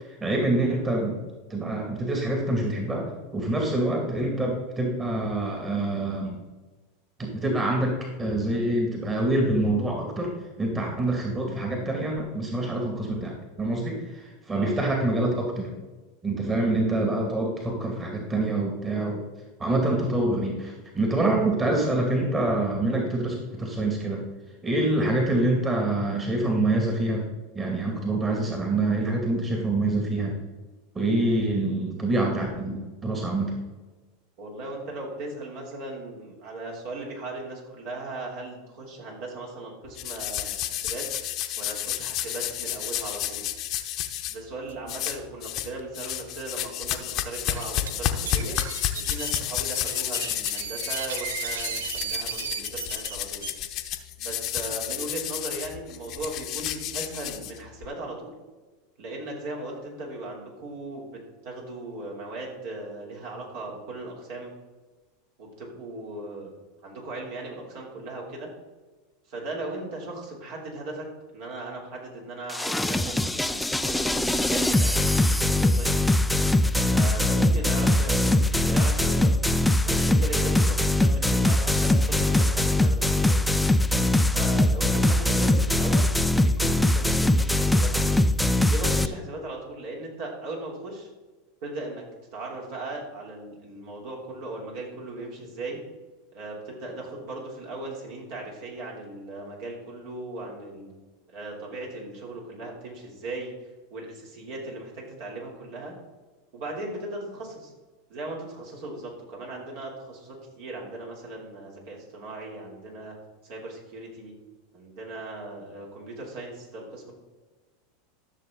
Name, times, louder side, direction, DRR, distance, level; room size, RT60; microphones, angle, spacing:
voice 1, 0.1-1.2 1.5-6.4 7.2-15.7 16.2-19.2 19.6-24.2 24.6-27.3 27.5-30.3 30.9-33.5, right 2 dB, 20° right, 1 dB, 2.2 m, -26 dB
voice 2, 34.4-41.0 41.6-43.5 44.3-48.6 49.0-53.5 54.2-58.3 59.0-64.5 65.4-66.5 66.8-68.5 69.3-71.0 71.3-76.0 76.8-79.3 79.8-83.4 84.3-88.3 88.7-91.1 91.6-92.0 92.3-95.8 96.3-100.9 101.3-105.9 106.5-107.7 108.1-113.1 113.4-114.3 114.7-117.1, right 2 dB, 60° right, -2 dB, 3.3 m, -38 dB
sound 1, 40.0-44.3 44.9-45.7 45.9-57.8, left 12 dB, 45° left, 1.0 m, -31 dB
sound 2, 43.5-43.7 44.0-44.1 44.7-44.9 45.8-45.9 46.4-46.5 47.3-47.9 48.3-53.5 54.2-54.6, right 7 dB, 75° right, 0.8 m, -35 dB
sound 3, 72.5-89.1, left 1 dB, 5° left, 0.5 m, -22 dB
13.5 x 6.6 x 3.9 m, 1.3 s
hypercardioid pair, 90°, 0 cm